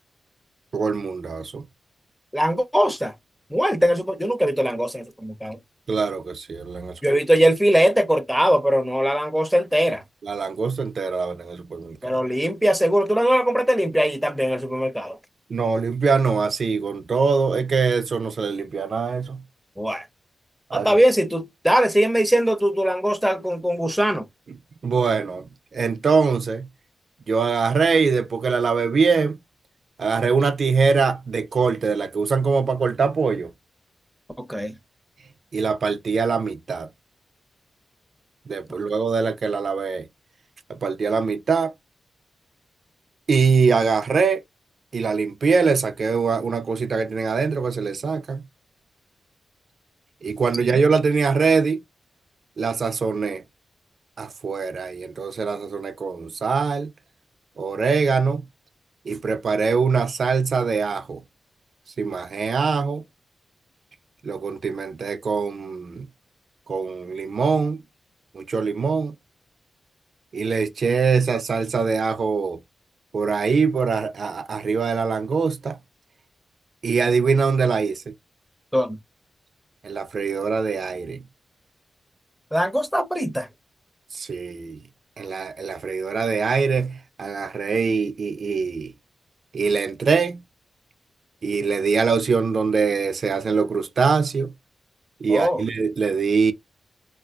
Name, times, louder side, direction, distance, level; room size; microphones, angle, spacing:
voice 1, 0.7-1.7 5.9-7.2 10.2-12.2 15.5-19.4 20.7-20.9 24.8-25.5 25.7-26.7 27.3-29.4 30.0-33.5 35.5-36.9 38.5-40.1 40.7-41.7 43.3-44.4 44.9-48.4 50.2-51.8 52.6-53.4 54.2-56.9 57.6-58.5 59.1-61.2 62.0-63.0 64.2-66.1 66.7-67.8 68.3-69.1 70.3-72.6 73.1-75.8 76.8-78.1 79.8-81.2 84.1-84.8 85.2-88.9 89.5-90.4 91.4-94.5 95.2-96.5, right 5 dB, 60° right, 0.4 m, -23 dB
voice 2, 2.3-3.1 3.5-5.6 7.0-10.0 12.0-15.2 19.8-20.1 20.7-24.2 34.4-34.7 50.6-50.8 78.7-79.0 82.5-83.5 95.3-95.6, equal, ahead, 0.5 m, -21 dB
3.6 x 2.4 x 2.3 m
wide cardioid pair, 100°, 0 cm